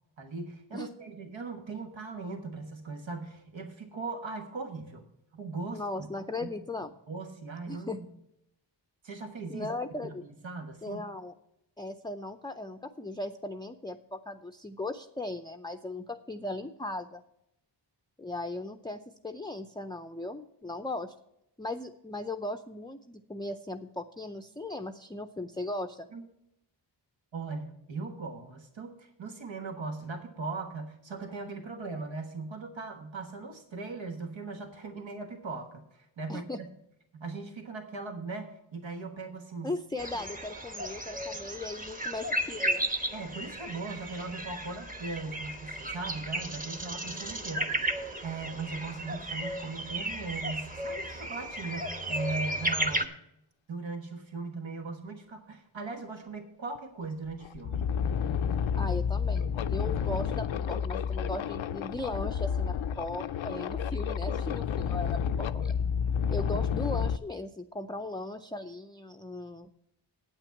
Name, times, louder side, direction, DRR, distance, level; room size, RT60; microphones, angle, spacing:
voice 1, 0.2-5.1 5.3-6.1 6.4-6.5 7.1-8.1 9.0-9.7 10.0-11.0 26.1-26.2 27.3-36.4 37.1-39.7 43.1-53.1 53.7-57.9, right 4 dB, 80° right, 5 dB, 1.4 m, -39 dB
voice 2, 5.7-6.9 7.7-8.0 9.5-10.3 10.8-11.3 11.8-17.2 18.2-21.1 21.6-26.1 36.3-36.6 39.6-42.9 58.8-65.7 66.3-69.7, left 2 dB, 10° left, 5 dB, 0.5 m, -38 dB
sound 1, 40.0-53.1, right 1 dB, 20° right, 1.0 m, -34 dB
sound 2, 56.8-56.9 57.3-67.2, left 7 dB, 85° left, 0.6 m, -30 dB
8.9 x 8.7 x 5.8 m, 0.82 s
wide cardioid pair, 85°, 45 cm